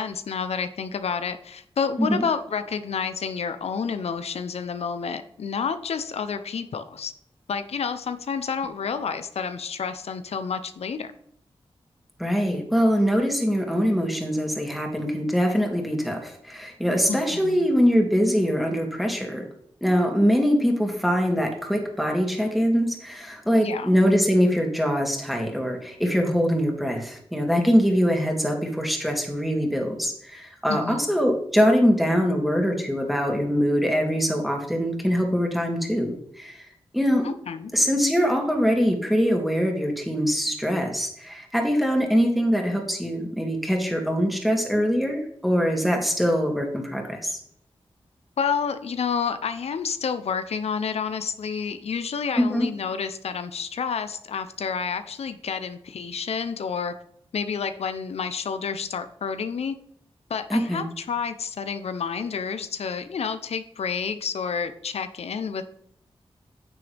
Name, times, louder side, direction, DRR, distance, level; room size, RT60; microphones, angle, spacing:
voice 1, 0.0-7.1 7.5-11.1 17.1-17.7 23.6-23.9 30.7-31.0 37.2-37.7 48.4-56.9 57.3-59.8 60.3-65.6, left 6 dB, 85° left, 10 dB, 0.6 m, -29 dB
voice 2, 12.2-19.5 19.8-36.6 36.9-37.3 37.7-47.4 52.4-52.7 60.5-60.8, equal, ahead, 2 dB, 2.4 m, -23 dB
10.0 x 6.9 x 3.4 m, 0.69 s
cardioid pair, 55°, 10 cm